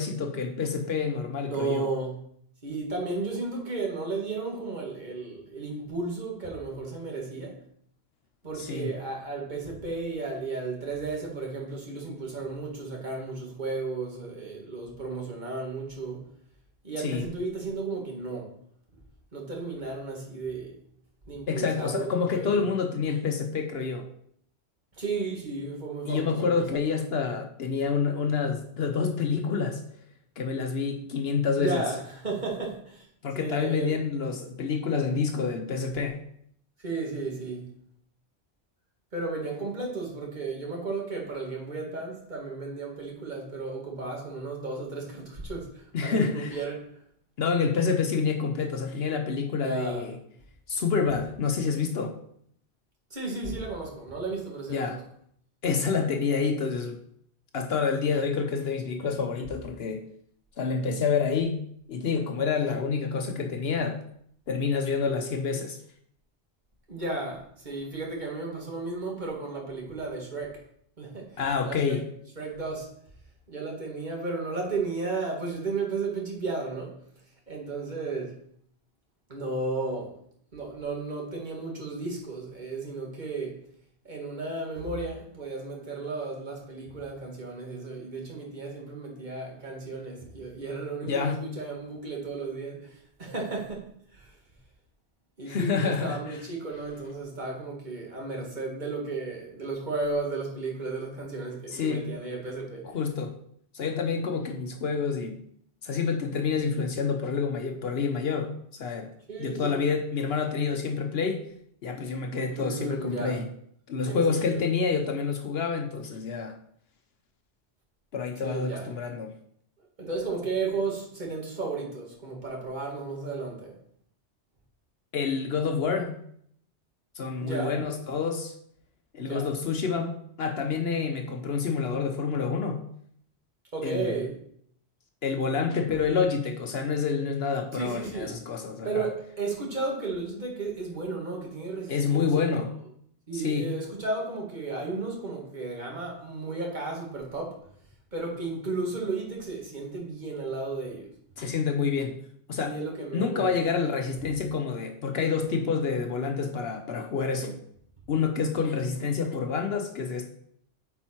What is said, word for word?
éxito que el P S P normal, creo yo. No, sí, también yo siento que no le dieron como el, el, el impulso que a lo mejor se merecía. Porque sí. a, al P S P y al, y al tres D S, por ejemplo, sí los impulsaron mucho, sacaron muchos juegos, eh, los promocionaban mucho. Y al sí. P S P ahorita siento como que no, no terminaron así de, de Exacto, o sea, como que todo el mundo tenía el P S P, creo yo. Sí, sí, fue muy Y yo me acuerdo que ahí hasta tenía una, unas dos películas que me las vi quinientas veces. Ya. Porque sí. también vendían las películas en disco del P S P. Sí, sí, sí. Pero venían completos, porque yo me acuerdo que para el Game Boy Advance también vendían películas, pero ocupabas como unos dos o tres cartuchos para que cumplieran. No, en el P S P sí venía completo, o sea, tenía la película yeah. de Superbad, no sé si has visto. Sí, sí, sí la conozco, no la he visto, pero sí yeah. la conozco. Esa la tenía ahí, entonces, hasta ahora el día de hoy creo que es de mis películas favoritas, porque, o sea, la empecé a ver ahí, y te digo, como era la única cosa que tenía, terminas viéndola cien veces. Ya, sí, fíjate que a mí me pasó lo mismo, pero con la película de Shrek. Ah, ok. Shrek, Shrek dos. Yo la tenía, pero no la tenía, pues yo tenía el P S P chipeado, ¿no? Entonces, no, no, no, no tenía muchos discos, eh, sino que en una memoria podías meter los, las películas, canciones y eso. Y de hecho mi tía siempre metía canciones y, y era lo único yeah. que escuchaba en bucle todos los días. Y sí, estaba muy chico, ¿no? Entonces estaba como que a merced de lo que, de los juegos, de las películas, de las canciones que sí, metían ahí el P S P. Justo. O sea, yo también como que mis juegos y... O sea, siempre te terminas influenciando por algo mayor, por alguien mayor. O sea, sí, yo toda la vida, mi hermano ha tenido siempre Play, ya pues yo me quedé todo siempre con ya. Play. Los sí, juegos sí. que él tenía yo también los jugaba, entonces ya... Por ahí te vas sí, acostumbrando. Entonces, ¿como qué juegos serían tus favoritos? Como para probarlos más adelante. El God of War, son muy yeah. buenos todos. El yeah. Ghost of Tsushima. Ah, también eh, me compré un simulador de Fórmula uno. Ok. El, el volante, pero el Logitech, o sea, no es, el, no es nada pro sí, sí, sí. esas cosas. Pero ¿verdad? He escuchado que el Logitech es bueno, ¿no? Que tiene resistencia. Es muy bueno. Sí, sí. He escuchado como que hay unos como que de gama muy acá, super top, pero que incluso el Logitech se siente bien al lado de ellos. Se siente muy bien. O sea, sí, nunca va a llegar a la resistencia como de... Porque hay dos tipos de, de volantes para, para jugar eso. Uno que es con resistencia por bandas, que es de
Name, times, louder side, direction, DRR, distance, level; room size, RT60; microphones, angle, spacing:
voice 1, 0.0-1.9 8.6-8.9 17.0-17.3 21.5-24.1 26.1-29.8 30.4-31.8 33.2-36.2 45.9-46.6 47.4-50.1 50.7-52.2 54.7-55.0 55.6-57.0 57.5-60.0 60.6-61.6 61.9-64.0 64.5-65.8 71.4-72.0 91.0-91.4 95.5-96.4 101.7-102.0 102.9-103.4 103.7-105.5 105.8-108.5 108.8-109.1 109.4-111.4 111.8-113.5 113.9-116.6 118.1-119.3 125.1-126.1 127.1-128.5 129.1-132.8 133.8-134.1 135.2-139.1 141.9-142.7 143.3-143.7 151.4-152.2 152.5-152.8 153.1-157.6 158.1-160.3, left 5 dB, 65° left, 4 dB, 1.0 m, -28 dB
voice 2, 1.4-2.2 2.6-7.5 8.4-16.3 16.8-18.5 19.3-20.7 21.3-22.7 25.0-26.7 31.6-33.1 33.3-33.9 36.8-37.7 39.1-47.0 49.6-50.1 53.1-55.0 66.9-70.6 71.0-72.0 72.4-72.9 73.5-76.9 77.5-78.4 79.3-80.1 80.5-83.6 84.0-94.3 95.4-102.8 109.3-109.8 112.5-113.4 114.1-114.6 118.4-118.9 120.0-123.8 127.4-127.8 129.2-129.5 133.7-134.3 137.7-138.4 138.8-142.5 143.3-147.6 148.1-151.1 152.6-153.5, right 3 dB, 45° right, -1 dB, 2.0 m, -34 dB
8.8 x 4.5 x 4.3 m, 0.66 s
omnidirectional pair, 1.1 m